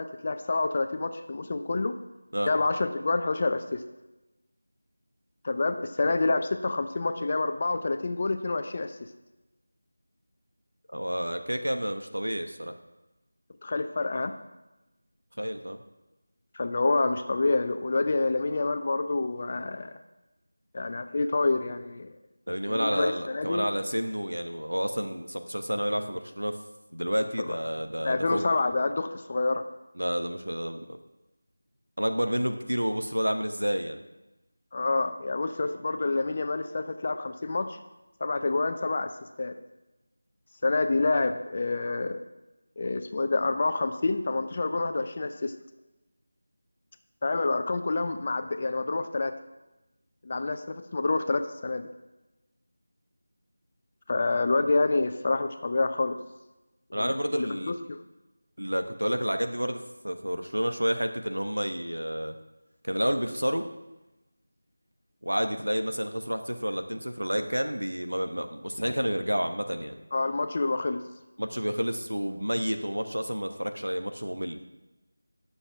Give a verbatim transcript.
اتلعب سبعة وثلاثين ماتش في الموسم كله، جاب عشرة اجوان حداشر اسيست. تمام. السنه دي لعب ستة وخمسين ماتش، جاب أربعة وثلاثين جون اتنين وعشرين اسيست. هو كده كده مش طبيعي الصراحه. متخيل الفرق؟ ها تخيل. اه فاللي هو مش طبيعي. والواد لامين يامال برضه يعني هتلاقيه طاير يعني. لامين لامين يامال يامال السنه كمان دي على سنه، يعني هو اصلا سبعتاشر سنه يلعب في برشلونه دلوقتي. ده في ده ألفين وسبعة، ده قد اختي الصغيره. ده ده مش ده انا اكبر منه كتير، وبص الواد عامل ازاي يعني. اه يعني بص بس برضه لامين يامال السنه اللي فاتت لعب خمسين ماتش، سبعة اجوان سبع اسيستات. السنه دي لاعب آه آه اسمه ايه ده أربعة وخمسين تمنتاشر جون واحد وعشرين اسيست. فاهم؟ الارقام كلها معد يعني مضروبه في ثلاثه. اللي عاملاها السنه اللي فاتت مضروبه في ثلاثه السنه دي. فالواد يعني الصراحه مش طبيعي خالص. انا عارف برضه وليفاندوسكي اللي كنت اقول لك اللي عجبني برضه في في برشلونه شويه، حته ان هم ي... كان الاول بيخسروا وعادي تلاقي مثلا خسروا واحد صفر ولا اتنين صفر ولا ايا كان، بي- ما- ما- مستحيل كانوا يرجعوا عامه يعني. اه الماتش بيبقى خلص. الماتش بيخلص وميت، وماتش اصلا ما اتفرجش عليه، ماتش ممل.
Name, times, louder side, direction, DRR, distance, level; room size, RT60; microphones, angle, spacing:
voice 1, 0.0-1.9 2.5-3.8 5.4-9.1 13.6-14.3 16.5-19.9 20.7-22.1 22.7-23.7 28.0-29.6 34.7-37.8 38.2-39.1 39.4-39.5 40.6-42.2 42.8-45.5 47.2-49.3 50.2-51.9 54.1-56.2 56.9-58.0 70.1-71.0, left 3 dB, 30° left, 8 dB, 0.7 m, -27 dB
voice 2, 10.9-12.7 15.4-15.8 22.5-26.6 26.9-28.5 30.0-31.0 32.0-34.0 56.9-57.7 58.6-62.4 62.8-63.7 65.2-70.0 71.4-74.6, equal, 80° right, 7 dB, 1.2 m, -30 dB
20.0 x 7.0 x 3.6 m, 1.0 s
figure-of-eight pair, 165°, 0 cm